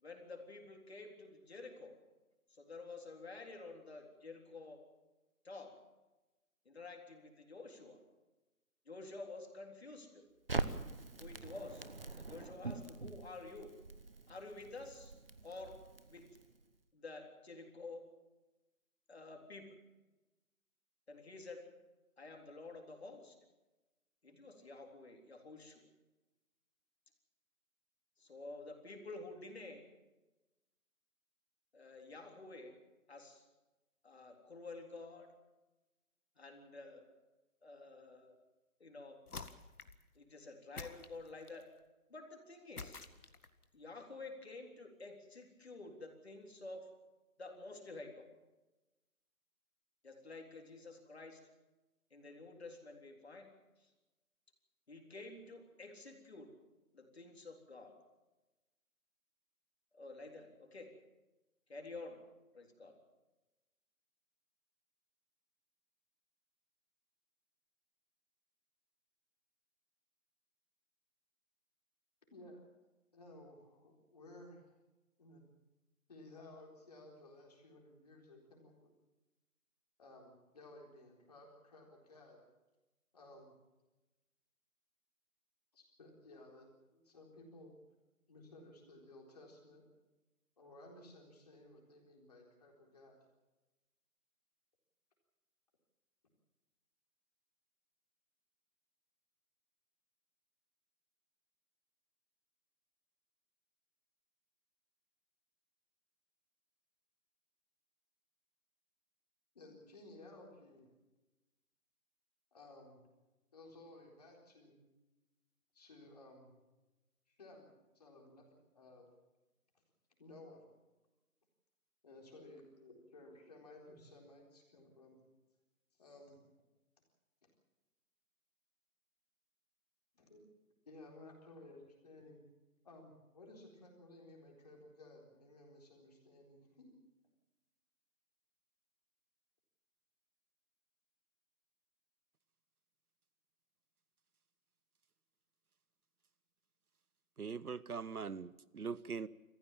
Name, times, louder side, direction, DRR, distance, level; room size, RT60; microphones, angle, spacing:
voice 1, 0.0-2.0 2.5-4.8 5.4-5.8 6.7-8.0 8.9-10.3 11.2-11.9 12.2-13.7 14.3-15.1 15.4-15.8 16.1-16.4 16.9-18.0 19.1-19.8 21.1-21.7 22.2-23.4 24.2-25.9 28.2-29.9 31.7-32.8 33.1-33.4 34.0-35.3 36.4-37.0 37.6-38.4 38.8-39.2 40.2-41.7 42.1-43.0 43.7-46.9 47.4-48.3 50.0-51.4 52.1-53.5 53.8-53.9 54.9-56.5 56.9-57.9 59.9-60.9 61.7-62.2 62.5-63.0, left 3 dB, 45° left, 3 dB, 3.8 m, -50 dB
Crackle, 10.5-16.6, right 3 dB, 40° right, 1.0 m, -43 dB
sound 1, 39.3-40.1 40.8-41.7 42.8-43.6, left 4 dB, 80° left, 1.9 m, -49 dB
voice 2, 72.3-72.6 73.1-74.7 75.2-75.4 76.1-78.9 80.0-82.4 83.1-83.5 85.7-87.8 88.3-89.9 90.6-93.3 109.5-110.9 112.5-113.0 113.5-114.9 115.7-116.5 117.3-119.1 120.2-120.6 122.0-125.2 126.0-126.4 130.1-130.5 130.9-132.4 132.8-137.0, left 2 dB, 25° left, 0 dB, 4.0 m, -57 dB
voice 3, 147.4-149.3, right 5 dB, 75° right, 19 dB, 0.9 m, -42 dB
28.0 x 15.0 x 7.3 m, 1.1 s
figure-of-eight pair, 170°, 45 cm